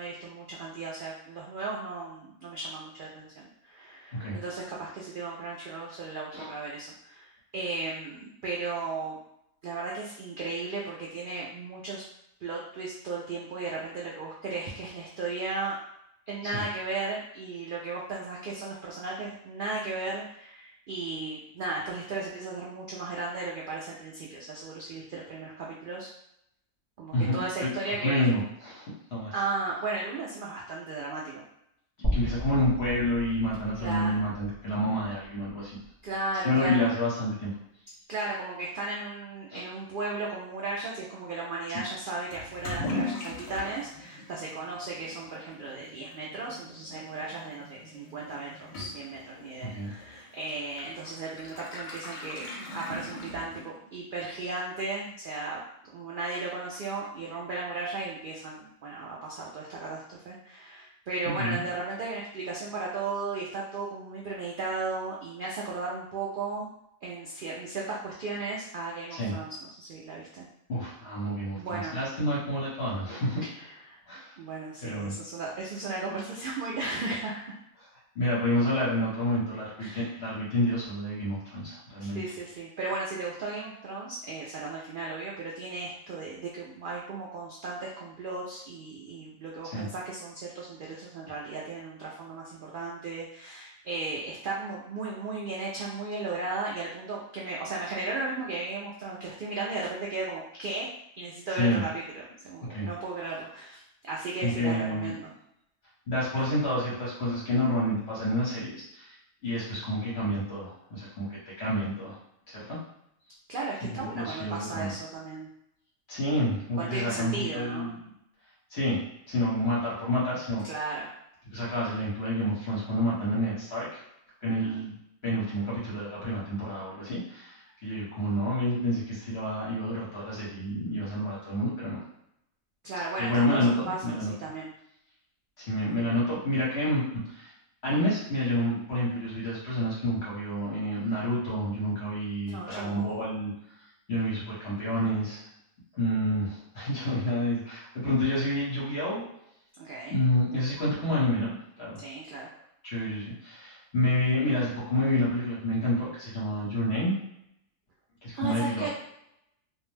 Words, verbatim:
he visto mucha cantidad, o sea, los nuevos no, no me llaman mucho la atención. Okay. Entonces capaz que si tengo Crunchyroll solo la uso para ver eso. Eh, pero la verdad que es increíble porque tiene muchos plot twists todo el tiempo y de repente lo que vos crees que es la historia es nada sí. que ver y lo que vos pensás que son los personajes, nada que ver. Y nada, después la historia se empieza a hacer mucho más grande de lo que parece al principio. O sea, seguro si viste los primeros capítulos, como que toda esa historia que... Ah, bueno, el uno encima es bastante dramático. Que empieza como en un pueblo y matan a claro. y matan a la mamá de alguien o algo así. Claro, sí, claro. hace bastante tiempo. Claro, como que están en un, en un pueblo con murallas y es como que la humanidad ya sabe que afuera de las murallas hay titanes. O sea, se conoce que son, por ejemplo, de diez metros, entonces hay murallas de, no sé, cincuenta metros, cien metros, ni idea. Okay. Eh, entonces el primer capítulo empieza en que aparece un titán tipo hiper gigante, o sea, como nadie lo conoció, y rompe la muralla y empiezan, bueno, a pasar toda esta catástrofe. Pero bueno, de repente hay una explicación para todo y está todo como muy premeditado y me hace acordar un poco en, cier en ciertas cuestiones a Game of sí. Thrones, no sé si la viste. Uf, ah, muy bien, muy bueno. Lástima de cómo le acaban. Bueno, sí, Pero... eso, es una, eso es una conversación muy larga. Mira, podemos hablar en otro momento largo y tendioso de Game of Thrones. Realmente. Sí, sí, sí. Pero bueno, si te gustó Game of Thrones, eh, sacando el final, obvio, pero tiene esto de, de que hay como constantes complots y, y lo que vos sí. pensás que son ciertos intereses en realidad tienen un trasfondo más importante. Eh, está como muy, muy bien hecha, muy bien lograda y al punto que me, o sea, me generó lo mismo que Game of Thrones, que lo estoy mirando y de repente quedé como, ¿qué? Y necesito ver sí. otro capítulo. O sea, okay. No puedo creerlo. Así que sí, sí les recomiendo. Das por sentado ciertas cosas que normalmente pasan en las series y después como que cambian todo, o sea, como que te cambian todo, ¿cierto? Claro, es que está bueno cuando pasa eso también. Sí. Cuando tiene sentido, ¿no? Sí, sino matar por matar, sino... Claro. Pues acabas el ejemplo de Game of Thrones cuando matan a Ned Stark en el penúltimo capítulo de la primera temporada o algo así, que yo digo, como no, pensé que este iba, iba a durar toda la serie y iba a salvar a todo el mundo, pero no. Claro, bueno, bueno también eso pasa, sí, también. Sí, me, me la noto. Mira que um, animes, mira, yo, por ejemplo, yo soy de esas personas que nunca vio eh, Naruto, yo nunca vi no, Dragon Ball, yo no vi Supercampeones, mm, yo nada de, de pronto yo sí vi Yu-Gi-Oh! Okay. Mm, eso sí cuenta como anime, ¿no? Claro. Sí, claro. Sí, sí, sí. Me vi, mira, hace poco me vi una película que me encantó, que se llama Your Name, que es como ah, de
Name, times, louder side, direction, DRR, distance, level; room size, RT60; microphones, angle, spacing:
voice 1, 0.0-9.2 9.6-12.0 12.4-15.8 16.3-26.1 27.0-28.3 29.3-31.4 33.8-34.1 36.0-36.9 38.1-52.5 52.7-55.6 55.9-66.7 67.0-70.5 71.6-72.0 73.4-74.0 74.4-77.5 79.8-80.2 82.0-100.9 101.2-105.3 113.5-115.5 116.8-117.9 120.6-121.1 124.5-124.8 132.8-134.7 142.5-143.2 149.8-150.2 152.0-152.5 158.3-158.9, right 3 dB, 75° right, -4 dB, 0.4 m, -35 dB
voice 2, 27.1-27.7 28.0-29.3 32.1-35.8 36.4-37.5 39.5-39.6 49.6-49.9 61.2-61.6 69.1-69.4 70.7-73.4 74.1-74.3 74.8-75.1 78.1-82.2 89.7-89.9 101.6-101.8 102.7-102.9 104.4-105.1 106.1-109.1 109.4-112.2 112.5-112.8 113.9-114.9 116.1-118.1 118.7-120.6 121.5-123.9 124.4-124.9 125.2-132.0 133.2-134.3 135.6-137.5 137.8-143.5 144.1-145.4 145.9-149.2 150.1-152.0 152.8-157.2 158.2-158.9, left 1 dB, 55° left, -7 dB, 1.1 m, -29 dB
sound 1, 32.0-36.3, left 1 dB, 35° left, 0.4 m, -35 dB
Toilet flush / Liquid, 42.3-53.9, left 2 dB, 80° left, 1.1 m, -40 dB
2.6 x 2.1 x 3.1 m, 0.77 s
omnidirectional pair, 1.4 m